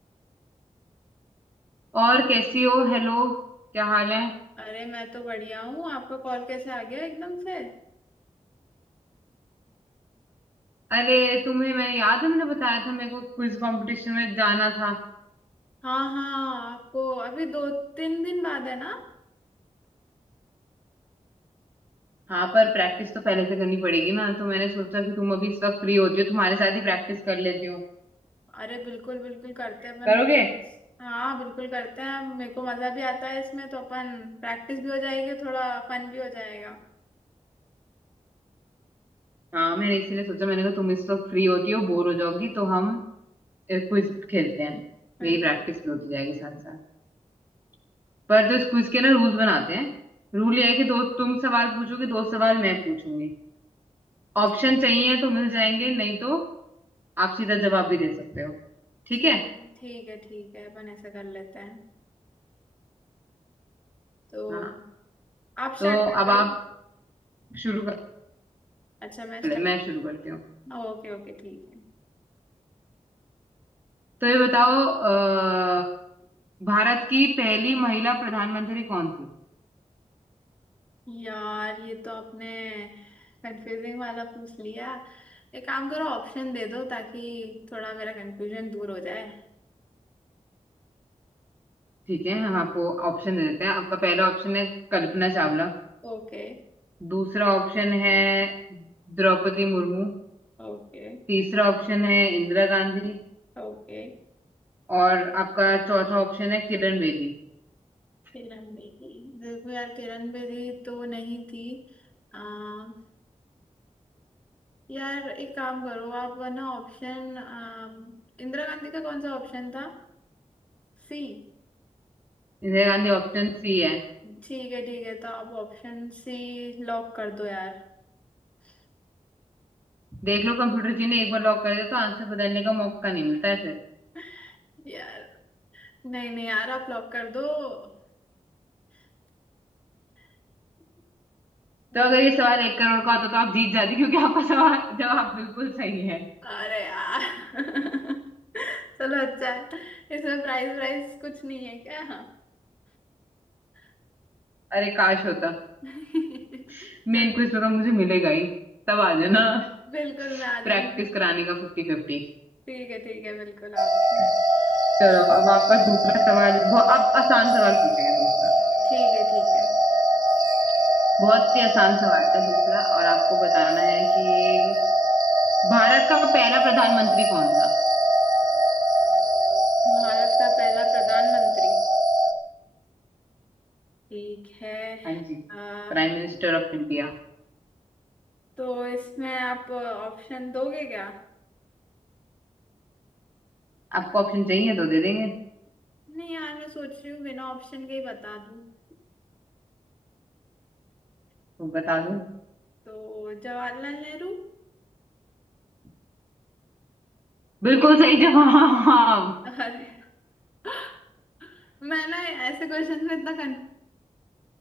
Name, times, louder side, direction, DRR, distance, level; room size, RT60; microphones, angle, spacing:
voice 1, 1.9-3.3 3.7-4.3 10.9-15.0 22.3-27.8 30.1-30.5 39.5-43.0 43.7-44.8 45.2-46.8 48.3-49.9 50.3-53.3 54.3-56.4 57.2-58.5 59.1-59.4 64.5-64.7 65.8-66.5 67.5-67.9 69.4-70.4 74.2-75.8 76.6-79.3 92.1-95.7 97.0-98.8 99.1-100.1 101.3-103.2 104.9-107.3 122.6-124.0 130.2-133.8 141.9-146.2 154.7-155.5 156.7-158.5 158.9-159.7 160.3-162.2 164.2-164.3 165.0-168.5 171.2-174.8 175.6-177.7 185.0-185.4 185.9-187.1 193.9-195.3 201.6-202.2 207.6-209.3, equal, 15° right, 1 dB, 2.4 m, -23 dB
voice 2, 4.6-7.7 15.8-19.0 28.5-30.2 31.0-36.8 45.2-45.7 59.2-61.8 64.3-64.8 65.6-66.5 69.0-69.6 70.7-71.8 81.1-89.4 96.0-96.6 100.6-101.2 103.6-104.2 108.3-111.8 112.3-113.0 114.9-119.9 121.1-121.4 124.2-127.8 128.6-128.7 134.1-134.6 134.8-135.3 135.7-137.9 141.9-142.1 146.4-148.2 148.5-152.3 153.8-153.9 155.8-157.5 159.9-161.1 162.7-164.2 164.5-165.0 168.8-169.7 179.8-181.8 184.1-185.2 185.5-186.1 188.6-191.2 196.1-198.7 202.9-204.4 209.4-210.1 210.6-211.0 211.4-213.6, left 1 dB, 10° left, 1 dB, 3.5 m, -34 dB
Halloween Creepy Music Bed, 163.8-182.3, right 1 dB, 30° right, 1.9 m, -21 dB
17.0 x 14.5 x 5.4 m, 0.79 s
wide cardioid pair, 55°, 13 cm